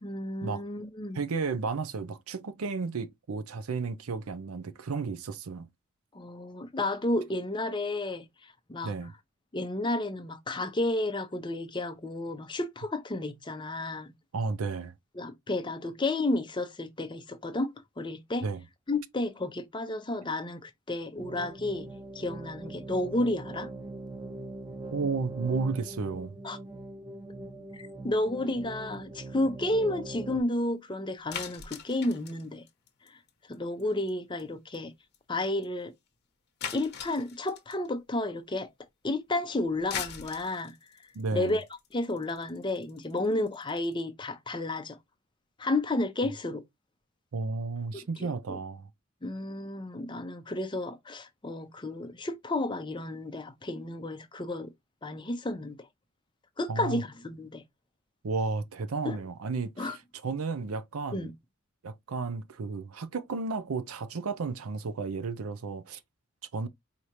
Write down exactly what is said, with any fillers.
막 음, 되게 많았어요. 막 축구 게임도 있고 자세히는 기억이 안 나는데 그런 게 있었어요. 어, 나도 옛날에 막 네. 옛날에는 막 가게라고도 얘기하고 막 슈퍼 같은 데 있잖아. 아, 네. 그 앞에 나도 게임이 있었을 때가 있었거든? 어릴 때. 네. 한때 거기에 빠져서 나는 그때 오락이 기억나는 게 너구리 알아? 오, 모르겠어요. 너구리가 그 게임은 지금도 그런데 가면은 그 게임이 있는데. 그래서 너구리가 이렇게 과일을 일 판, 첫 판부터 이렇게 일 단씩 올라가는 거야. 네. 레벨업해서 올라가는데 이제 먹는 과일이 다 달라져. 한 판을 깰수록. 오, 그렇게. 신기하다. 음, 나는 그래서 어, 그 슈퍼 막 이런 데 앞에 있는 거에서 그거 많이 했었는데. 끝까지 아, 갔었는데. 와, 대단하네요. 아니, 저는 약간, 응, 약간 그 학교 끝나고 자주 가던 장소가 예를 들어서 전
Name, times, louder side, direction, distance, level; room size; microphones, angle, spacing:
voice 1, 0.0-1.2 6.1-8.3 8.7-8.9 9.5-14.1 15.2-18.5 18.9-21.8 22.1-23.7 26.4-26.6 27.7-32.6 33.5-34.9 35.3-35.9 36.7-38.7 39.0-40.7 41.3-41.6 41.9-45.0 45.6-46.6 48.5-48.6 49.2-54.7 55.0-55.8 56.6-57.6 59.0-59.2 59.8-60.0 61.1-61.3, left 2 dB, 20° left, 0.6 m, -32 dB
voice 2, 1.1-5.7 8.8-9.1 14.3-14.9 18.4-18.6 24.9-26.4 41.1-41.6 47.3-48.9 56.7-57.0 58.2-61.3 61.8-66.0 66.5-66.7, right 4 dB, 80° right, 0.5 m, -33 dB
sound 1, 21.2-30.4, right 2 dB, 20° right, 0.7 m, -42 dB
sound 2, 31.3-33.5 33.8-34.1 34.4-34.5 34.7-34.8 35.1-35.2 35.6-35.7 36.6-37.9 39.7-44.0, left 8 dB, 50° left, 0.9 m, -40 dB
4.8 x 2.8 x 2.9 m
head